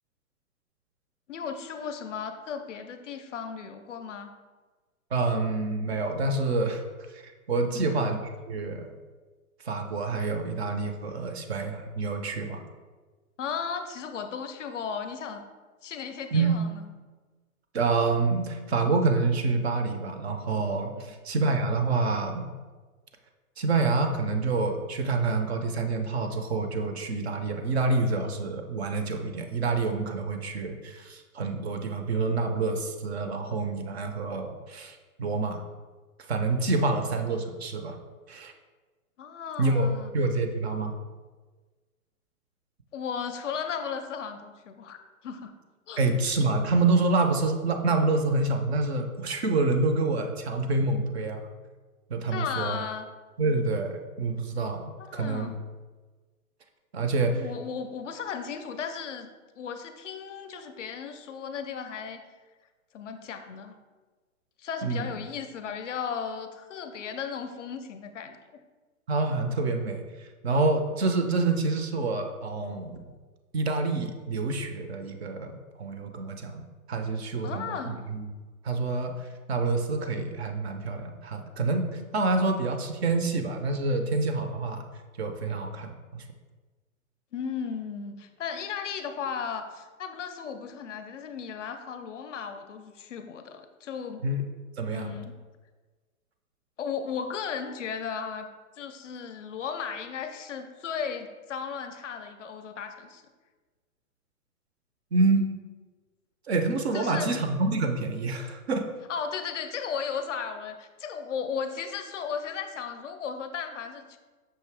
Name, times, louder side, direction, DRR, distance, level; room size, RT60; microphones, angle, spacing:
voice 1, 1.3-4.3 7.7-8.1 13.4-15.4 15.8-16.8 20.9-21.1 39.2-40.1 42.9-45.0 45.2-45.5 45.9-46.0 52.3-53.1 55.0-55.6 57.3-62.2 62.9-63.7 64.6-68.4 77.4-78.1 87.3-94.2 94.9-95.3 96.8-98.5 98.8-103.2 106.9-107.3 109.1-114.2, left 6 dB, 55° left, 8 dB, 0.5 m, -35 dB
voice 2, 5.1-8.2 8.5-8.9 9.6-12.6 16.3-16.6 17.7-22.5 23.6-35.6 36.3-38.0 38.3-38.5 39.6-40.9 46.0-51.5 52.1-52.8 53.4-55.5 56.9-57.4 64.8-65.2 69.1-73.0 73.5-78.3 78.6-84.8 85.2-86.3 94.2-94.4 94.8-95.1 105.1-105.5 106.5-108.8, right 3 dB, 50° right, 6 dB, 0.5 m, -27 dB
5.6 x 2.6 x 3.3 m, 1.3 s
hypercardioid pair, 145°, 44 cm